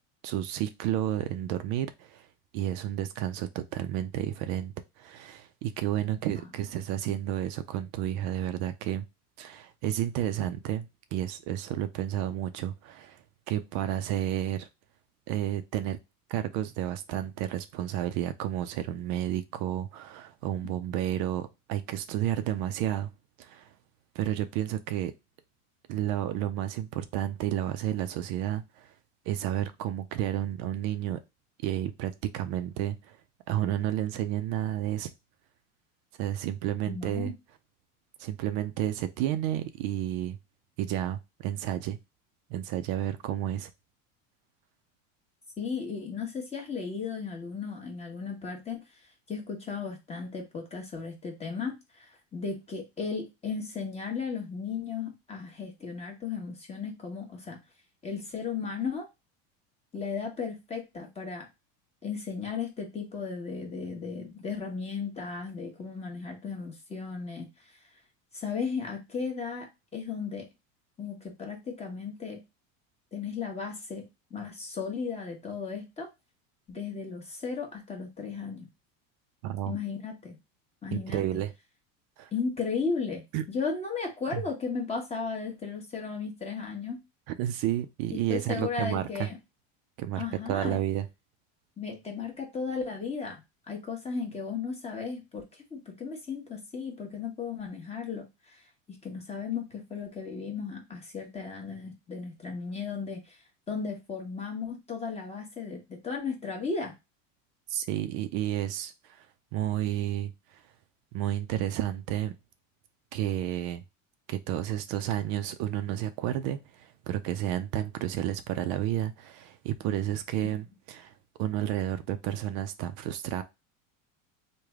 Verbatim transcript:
su ciclo en dormir y es un descanso totalmente diferente. Y qué bueno que, que estés haciendo eso con tu hija, de verdad que es interesante y es, eso lo he pensado mucho, que para hacer, eh, tener cargos de bastante responsabilidad como ser un médico o un bombero, hay que estudiar demasiado. Pero yo pienso que lo, lo más importante y la base de la sociedad es saber cómo criar a un, a un niño y, ahí prácticamente a uno no le enseñan nada de eso. O sea, simplemente, No. simplemente se tiene y, y ya ensaye, ensaye a ver cómo es. Sí, y no sé si has leído en alguno, en alguna parte, yo he escuchado bastante podcast sobre este tema, de que el enseñarle a los niños a gestionar tus emociones como, o sea, el ser humano, la edad perfecta para enseñar este tipo de, de, de, de- de herramientas, de cómo manejar tus emociones. ¿Sabes a qué edad es donde como que prácticamente tenés la base más sólida de todo esto? Desde los cero hasta los tres años. Wow, Imagínate, imagínate. increíble. Increíble. Yo no me acuerdo qué me pasaba desde los cero a mis tres años Sí, y y, y estoy es algo que segura de marca, que, que marca toda la ajá, vida. me, te marca toda la vida. Hay cosas en que vos no sabés por qué, por qué me siento así, por qué no puedo manejarlo. Y es que no sabemos qué fue lo que vivimos a, a cierta edad de, de nuestra niñez, donde, donde formamos toda la base de, de toda nuestra vida. Sí, y, y es muy, muy interesante que, que todos estos años uno no se acuerde, pero que sean tan cruciales para la vida. Y por eso es que uno alrededor ve personas tan frustradas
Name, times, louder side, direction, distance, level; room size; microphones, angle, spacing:
voice 1, 0.2-2.3 2.5-9.0 9.4-14.7 15.3-16.0 16.3-23.1 23.4-23.7 24.1-25.1 25.9-28.9 29.3-31.2 31.6-33.2 33.5-35.1 36.2-37.3 38.2-40.4 40.8-42.0 42.5-43.7 79.4-79.7 80.9-81.5 82.2-82.3 83.3-83.4 84.3-84.4 87.3-89.3 90.0-91.1 107.7-109.3 109.5-110.6 111.1-112.3 113.1-113.8 114.3-121.1 121.4-123.4, right 12 dB, 60° right, 0.5 m, -31 dB
voice 2, 36.9-37.3 45.6-48.8 49.3-57.6 58.0-59.1 59.9-61.5 62.0-67.5 68.3-70.5 71.0-72.4 73.1-76.1 76.7-78.7 79.7-80.4 80.8-81.2 82.3-87.0 88.1-89.4 90.2-90.8 91.8-93.4 93.7-95.4 95.7-98.6 98.9-103.4 103.7-106.9 120.4-120.5, left 5 dB, 15° left, 1.1 m, -35 dB
3.3 x 2.2 x 3.5 m
supercardioid pair, 130°, 38 cm